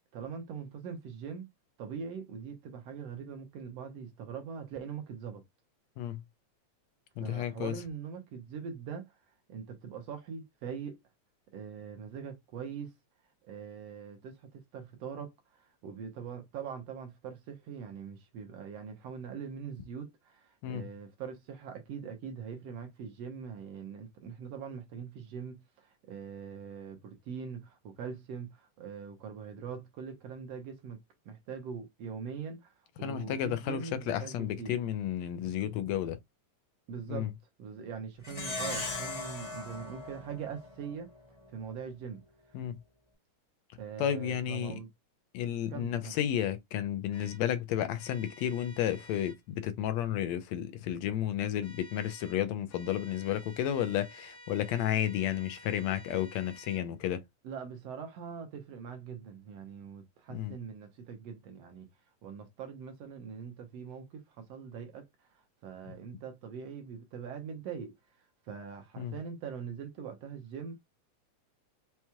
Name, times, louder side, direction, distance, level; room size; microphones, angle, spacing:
voice 1, 0.1-1.5 1.8-5.4 7.2-9.2 9.5-11.0 11.5-12.9 13.4-31.0 31.3-34.7 36.9-37.3 37.6-41.1 41.5-42.2 43.8-44.9 45.7-46.2 57.4-61.9 62.2-65.3 65.6-67.9 68.5-70.8, right 6 dB, 70° right, 1.8 m, -42 dB
voice 2, 7.2-7.7 20.6-20.9 33.0-36.2 37.1-37.3 42.5-42.8 44.0-44.8 45.3-57.2 60.3-60.6 65.9-66.0 69.0-69.1, left 11 dB, 80° left, 1.7 m, -32 dB
Plucked string instrument, 38.2-41.1, left 2 dB, 20° left, 1.1 m, -38 dB
sound 1, 47.1-47.4 48.0-49.4 51.6-52.4 52.7-56.8, left 1 dB, 45° left, 0.7 m, -52 dB
5.5 x 2.9 x 2.2 m
omnidirectional pair, 3.3 m